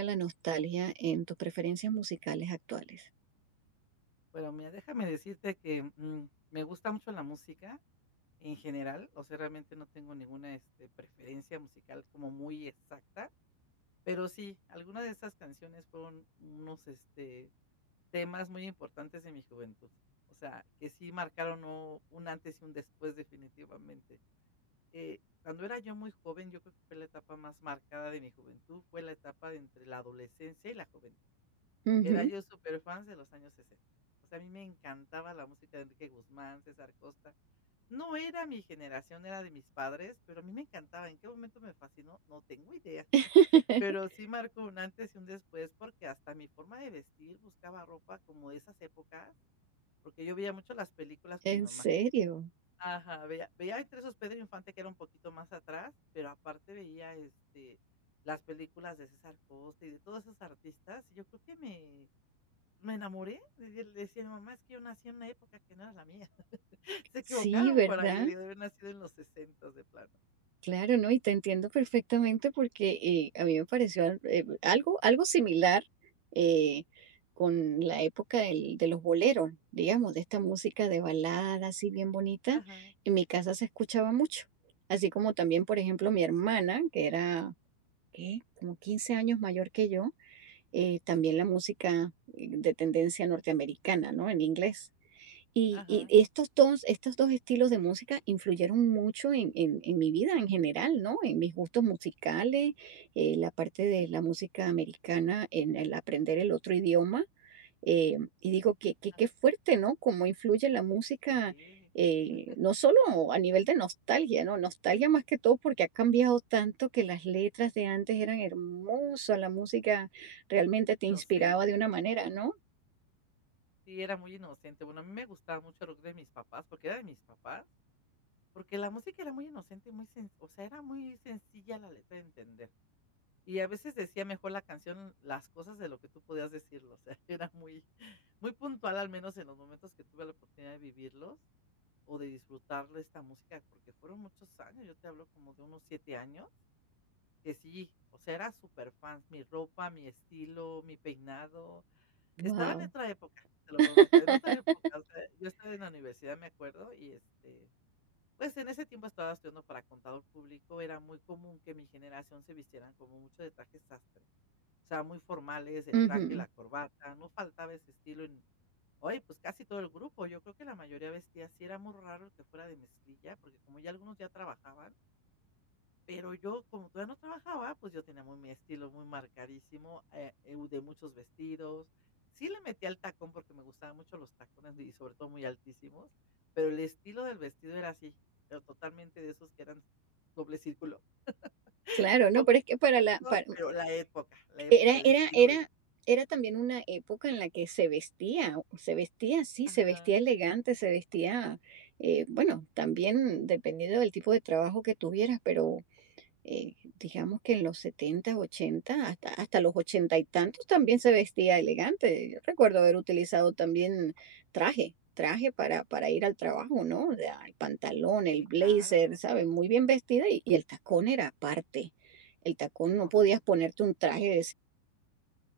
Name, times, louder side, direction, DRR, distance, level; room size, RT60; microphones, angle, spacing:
voice 1, 0.0-3.0 31.9-32.3 43.1-43.8 51.5-52.5 67.4-68.3 70.6-75.8 76.4-76.8 77.4-82.6 83.1-84.4 84.9-87.5 88.1-90.1 90.4-92.1 92.4-94.9 95.2-107.3 107.6-111.7 112.0-122.5 152.4-152.7 153.8-154.6 165.9-166.4 192.0-193.4 194.7-195.7 196.1-205.8 206.5-206.7 207.0-214.9 215.2-221.9 222.5-224.5, right 9 dB, 60° right, 3.7 m, -29 dB
voice 2, 4.3-7.8 8.4-13.3 14.1-17.5 18.1-19.7 20.4-24.0 24.9-25.2 25.5-26.6 26.9-31.1 32.0-33.5 34.3-37.3 37.9-43.1 43.8-49.3 50.2-51.9 52.8-55.0 55.2-57.8 58.3-62.1 62.8-65.3 65.7-66.3 66.8-70.1 82.5-82.9 95.7-96.1 111.3-111.9 120.5-120.7 121.1-121.7 123.9-127.2 127.4-127.7 128.6-132.7 133.5-136.0 136.3-139.8 140.1-141.4 142.1-143.6 144.0-144.3 144.6-146.5 147.4-147.9 148.3-151.8 152.4-154.6 154.9-157.7 158.4-163.5 163.9-164.0 164.9-167.8 168.1-168.4 169.0-174.9 176.1-181.9 182.4-184.3 184.6-186.1 186.6-188.1 188.5-189.8 190.4-191.0 191.3-191.5 191.9-192.5 193.2-195.6 199.7-200.1 218.6-219.1 222.9-223.1, left 4 dB, 45° left, 7.1 m, -44 dB
open air
omnidirectional pair, 5.2 m